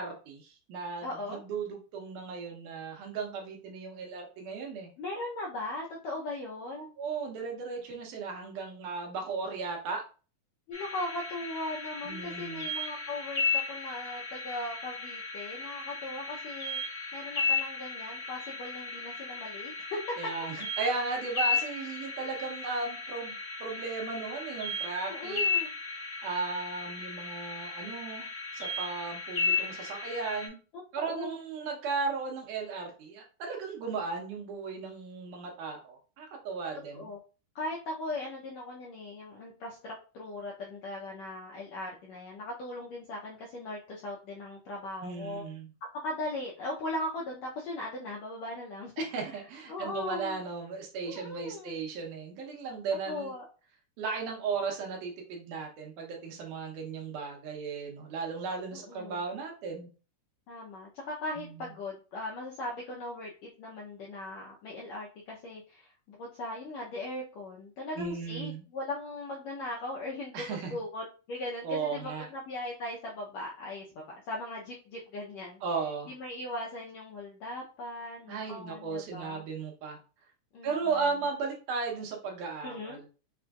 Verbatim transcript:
R T na Oo. nagdudugtong na ngayon na hanggang Cavite na yung L-R-T ngayon, eh. Meron na ba? Totoo ba yun? Oo, dire-diretso na sila hanggang, ah, Bacoor yata. Nakakatuwa naman kasi may Mm. mga ka-work ako na taga Cavite. Nakakatuwa kasi meron na palang ganyan, possible na hindi na sila ma-late. Kaya nga kaya nga 'di ba kasi yun talagang, um, prob problema noon, eh, yung traffic, Mm. um, yung mga ano, sa pampublikong sasakyan. Pero Totoo. nung nagkaroon ng L-R-T, ah, talagang gumaan yung buhay ng mga tao, nakakatuwa din. Totoo. Kahit ako, eh, ano din ako niyan, eh, yang imprastruktura din talaga na L-R-T na 'yan. Nakatulong din sa'kin kasi north to south din ang trabaho ko. Mm. Napakadali, upo lang ako dun tapos yun na, andun na, bababa na lang. Nandun ka na Oo. 'no, station by Mm. station, eh. Ang galing lang din ano, Totoo. laki ng oras na natitipid natin pagdating sa mga ganyang bagay, eh, 'no, lalong-lalo na sa Mm. trabaho natin. Tama, tsaka kahit Mm. pagod, ah, masasabi ko na worth it naman din na may L-R-T kasi bukod sa yun nga, the aircon, talagang safe. Mm. Walang magnanakaw or yung dukot-dukot, gaganon. Kasi Oo 'di ba nga. 'pag nabiyahe tayo sa baba ay sa baba, sa mga jeep-jeep ganyan, Oo. 'di maiiwasan yung holdapan, Ay naku, naku, 'di ba? sinabi mo pa. Pero, ah, Mm. mabalik tayo dun sa Mm. pag-aaral.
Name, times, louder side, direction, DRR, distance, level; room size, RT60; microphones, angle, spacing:
voice 1, 0.0-4.9 7.0-10.0 12.0-12.6 20.2-25.5 26.2-28.3 28.5-30.6 30.9-37.1 45.0-45.7 49.0-53.3 54.0-59.9 68.0-68.6 70.3-70.8 71.6-72.3 75.6-76.1 78.3-80.0 80.6-83.1, right 4 dB, 75° right, 1 dB, 2.2 m, -36 dB
voice 2, 1.0-1.4 5.0-6.9 10.7-16.8 17.1-20.0 25.1-25.7 30.7-31.4 36.9-37.2 37.5-45.4 46.0-48.9 49.2-49.4 49.7-50.4 51.0-51.8 53.1-53.4 58.7-59.2 60.5-70.4 70.7-75.6 76.1-79.4 80.5-81.0 82.6-83.0, left 2 dB, 80° left, -3 dB, 1.5 m, -39 dB
sound 1, 10.7-30.5, left 4 dB, 55° left, 0.8 m, -35 dB
5.9 x 2.5 x 2.3 m, 0.36 s
omnidirectional pair, 3.8 m